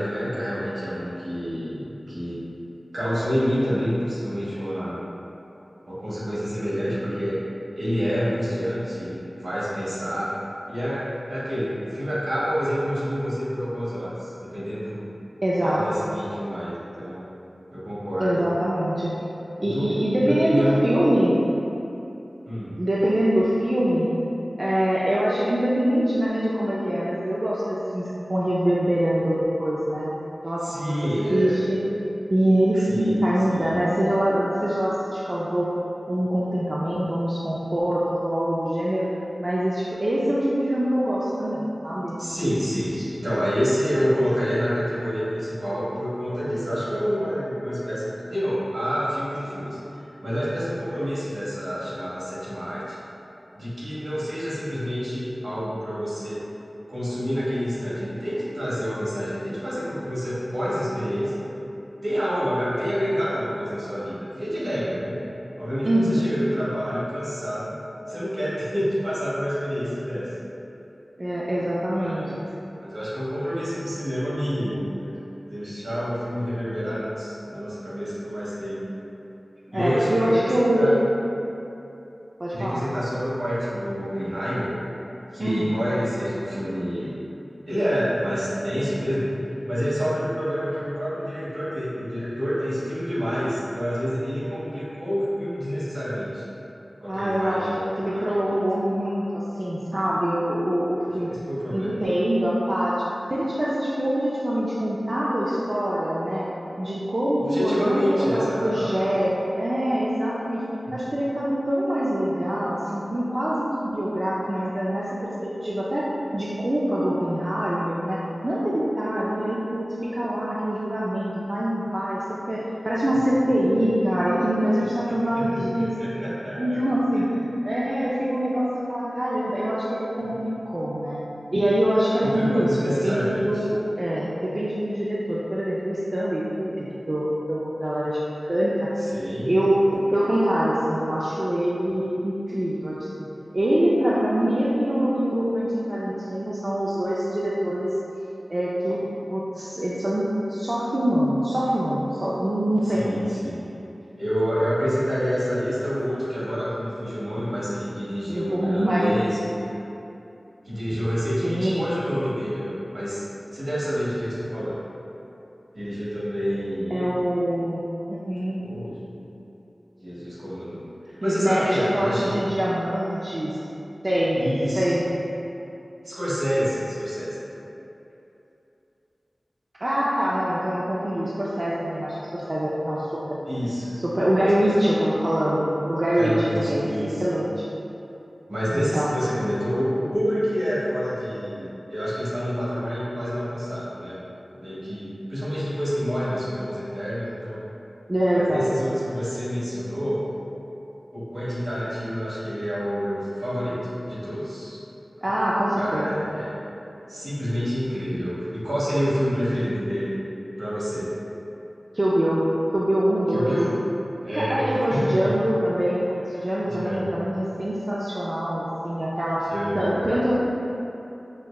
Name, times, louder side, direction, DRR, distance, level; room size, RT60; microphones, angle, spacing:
voice 1, 0.0-2.4 2.9-5.0 5.9-7.4 7.7-10.3 10.7-15.1 15.6-17.2 17.7-18.5 19.6-20.8 22.5-22.8 30.6-31.6 32.9-33.2 33.5-33.7 42.2-49.8 50.2-53.0 53.5-56.4 56.9-61.4 62.0-65.2 65.6-67.7 68.1-70.3 71.9-72.4 72.8-75.1 75.4-78.8 79.7-81.0 82.5-84.7 85.3-87.1 87.7-89.3 89.7-96.5 97.0-98.6 101.1-102.0 107.4-109.1 110.9-111.1 125.1-126.8 130.3-130.4 132.2-133.7 139.0-139.5 152.8-153.7 154.2-159.7 160.6-163.2 163.5-164.8 165.7-167.1 168.6-169.0 170.0-172.5 174.3-174.9 176.0-177.4 183.5-183.9 184.3-184.7 186.1-187.3 188.5-194.2 194.5-197.6 198.3-200.2 201.1-204.8 205.2-205.3 205.7-206.5 207.1-210.2 210.6-211.1 213.3-213.8 214.2-214.6 214.9-215.3 216.3-217.3 219.5-219.9, equal, 80° right, -10 dB, 1.2 m, -28 dB
voice 2, 15.4-15.8 18.2-19.2 19.6-21.3 22.8-24.1 24.6-30.8 31.0-31.8 32.3-35.7 36.1-39.1 39.4-42.2 43.0-43.1 65.9-66.3 71.2-72.3 79.7-80.9 82.4-82.8 85.4-85.7 97.1-97.7 98.0-101.3 101.7-103.0 103.3-106.5 106.8-110.6 110.9-116.1 116.3-125.9 126.6-127.4 127.6-131.2 131.5-132.7 133.0-138.9 139.4-143.2 143.5-147.9 148.5-149.0 149.3-150.2 150.5-153.0 158.3-159.2 161.4-161.9 166.9-167.8 168.1-168.6 171.2-173.6 174.0-174.4 174.7-175.0 179.8-183.4 184.0-187.5 188.7-189.1 198.1-198.7 205.2-206.2 211.9-212.4 212.7-213.6 214.3-219.5 219.7-220.3, equal, 40° right, -7 dB, 0.4 m, -24 dB
5.2 x 2.2 x 2.3 m, 2.9 s
wide cardioid pair, 50°, 0 cm